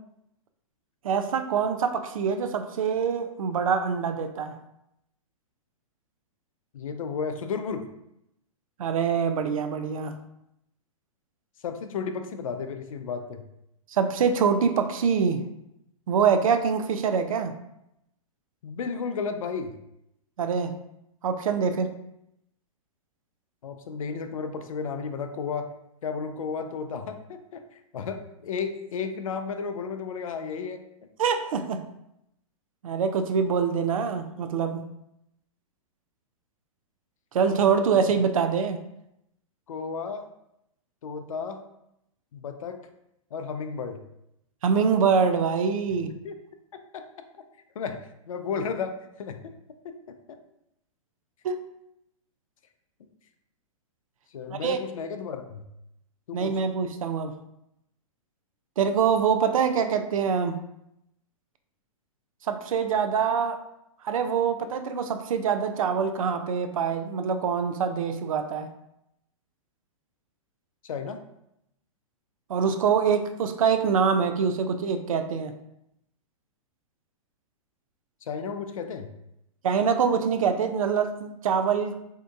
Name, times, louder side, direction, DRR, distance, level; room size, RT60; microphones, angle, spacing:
voice 1, 1.0-4.5 8.8-10.1 13.9-15.4 16.1-17.5 20.4-20.7 21.2-21.9 31.2-31.8 32.8-34.8 37.3-38.8 44.6-46.1 51.4-51.6 54.5-54.8 56.3-57.3 58.8-60.5 62.5-63.6 64.0-68.7 72.5-75.5 79.6-82.0, right 6 dB, 75° right, 8 dB, 0.4 m, -24 dB
voice 2, 6.7-7.9 11.6-13.4 18.6-19.7 23.6-25.7 26.0-30.8 39.7-40.3 41.0-41.6 42.3-42.8 43.3-44.0 46.0-46.4 46.7-47.1 47.8-49.5 49.8-50.4 54.3-55.6 56.3-56.6 70.8-71.2 78.2-79.1, left 5 dB, 80° left, 7 dB, 0.4 m, -33 dB
3.5 x 2.8 x 2.3 m, 0.82 s
hypercardioid pair, 120°, 17 cm